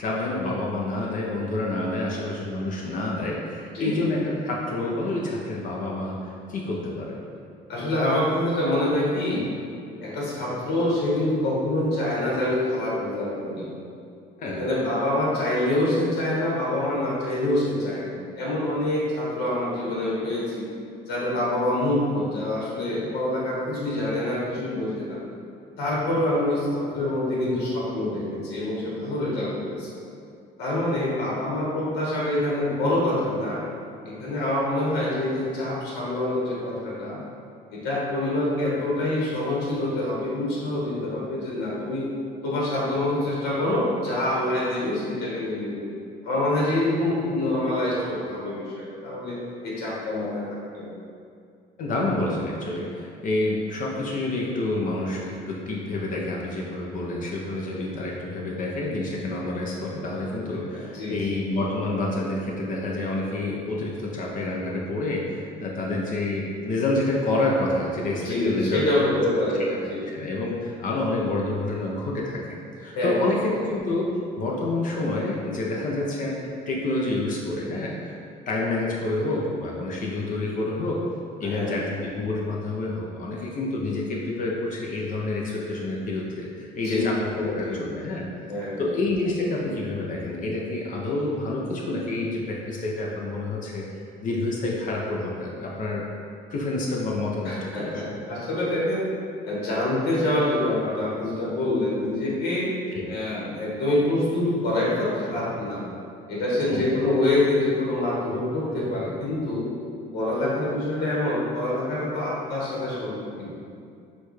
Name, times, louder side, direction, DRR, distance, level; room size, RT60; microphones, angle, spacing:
voice 1, 0.0-7.2 14.4-14.6 51.8-68.8 69.7-69.8 70.1-74.1 74.4-76.4 76.7-78.1 78.5-81.0 81.4-88.2 88.8-93.8 94.2-96.0 96.5-98.2 102.9-103.0 106.7-106.9, left 2 dB, 50° left, -2 dB, 0.6 m, -28 dB
voice 2, 7.7-9.4 10.0-13.7 14.4-20.7 21.1-25.2 25.8-29.9 30.6-33.6 34.0-37.2 37.7-42.1 42.4-45.8 46.2-49.4 49.6-50.5 50.7-50.9 60.7-61.2 68.1-70.0 72.9-73.2 81.4-81.8 86.8-87.0 87.6-87.8 88.5-88.9 97.4-99.0 99.4-102.7 103.0-105.8 106.3-109.7 110.1-113.5, left 1 dB, 75° left, -6 dB, 1.3 m, -26 dB
6.2 x 2.3 x 3.2 m, 2.4 s
cardioid pair, 110°, 17 cm